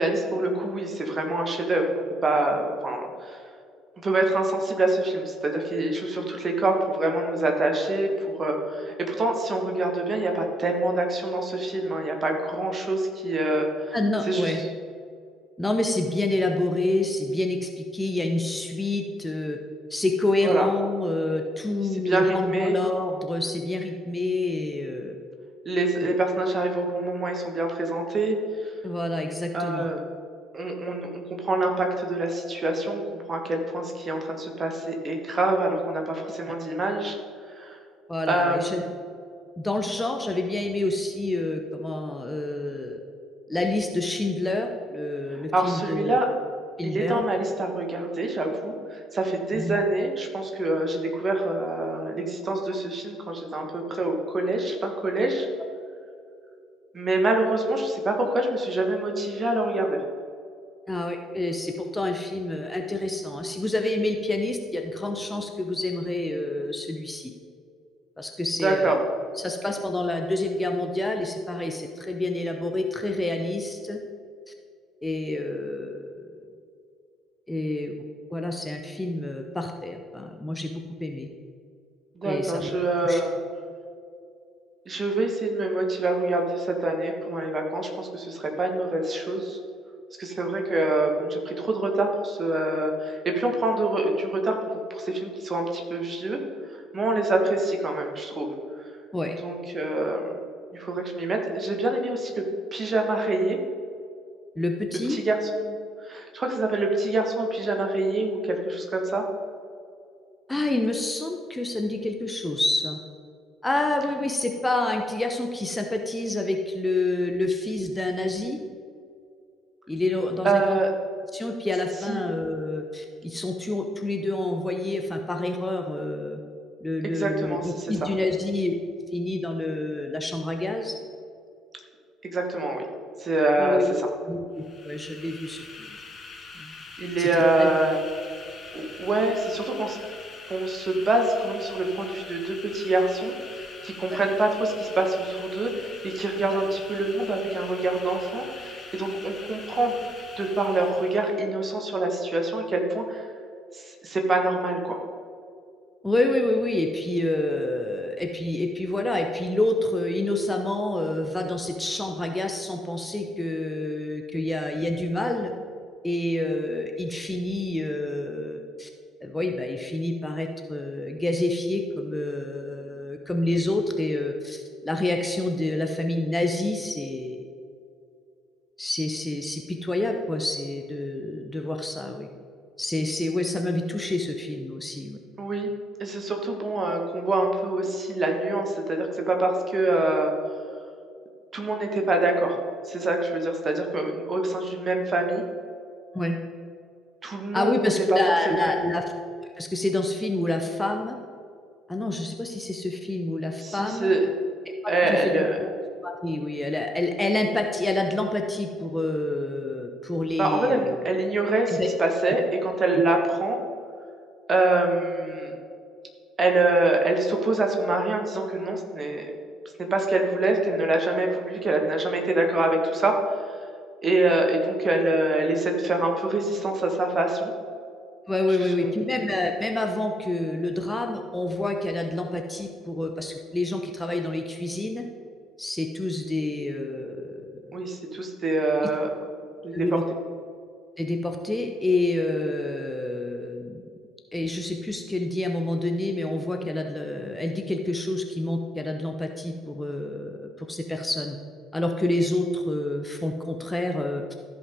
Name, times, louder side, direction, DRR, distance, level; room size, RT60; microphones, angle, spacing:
voice 1, 0.0-3.4 4.0-14.0 14.3-14.5 20.4-20.7 22.0-22.7 25.6-28.3 28.6-28.7 29.5-30.0 30.5-33.0 33.3-37.2 37.5-37.8 38.3-38.8 45.5-46.3 46.8-55.5 56.9-60.0 68.6-69.0 82.2-83.4 84.8-89.6 90.2-94.5 94.9-96.4 96.9-98.5 99.4-100.3 100.7-102.4 102.7-103.6 105.1-109.2 120.4-120.9 122.1-122.2 127.0-127.9 132.2-132.9 133.2-133.8 137.0-138.0 138.7-140.0 140.5-149.9 150.4-153.3 153.7-155.0 185.4-185.7 186.0-190.3 191.5-192.6 192.8-195.4 197.2-198.2 198.4-198.8 203.6-204.3 204.9-205.6 210.4-213.6 214.5-215.5 216.4-219.3 219.9-223.1 223.5-223.6 224.0-227.5 228.8-228.9 237.7-239.1 239.6-239.7, right 2 dB, 35° right, 3 dB, 1.7 m, -25 dB
voice 2, 13.9-14.6 15.6-19.6 19.9-25.2 26.0-26.2 28.8-29.9 38.1-38.8 39.6-43.0 43.5-46.2 46.8-47.2 49.5-49.7 60.9-67.3 68.2-69.0 69.3-74.0 74.5-74.6 75.0-76.5 77.5-77.9 78.3-80.7 81.0-81.3 82.2-82.7 83.0-83.2 99.1-99.4 104.6-105.2 110.5-113.0 113.6-118.6 119.9-120.8 121.3-126.4 126.8-128.7 129.1-130.9 133.6-136.0 136.5-136.8 137.2-137.7 144.1-144.2 146.5-146.6 156.0-165.5 166.0-168.9 169.2-177.5 178.8-182.3 182.8-185.2 196.1-196.4 197.5-199.0 199.6-201.1 201.9-204.1 204.8-205.7 206.0-211.0 211.7-211.9 228.3-235.0 235.6-237.5 239.7-240.0 241.0-243.8 244.3-251.4 251.7-254.3, left 2 dB, 10° left, 3 dB, 0.9 m, -28 dB
sound 1, 134.5-151.4, left 4 dB, 40° left, 1.7 m, -43 dB
14.5 x 5.4 x 3.8 m, 2.3 s
figure-of-eight pair, 55°, 0 cm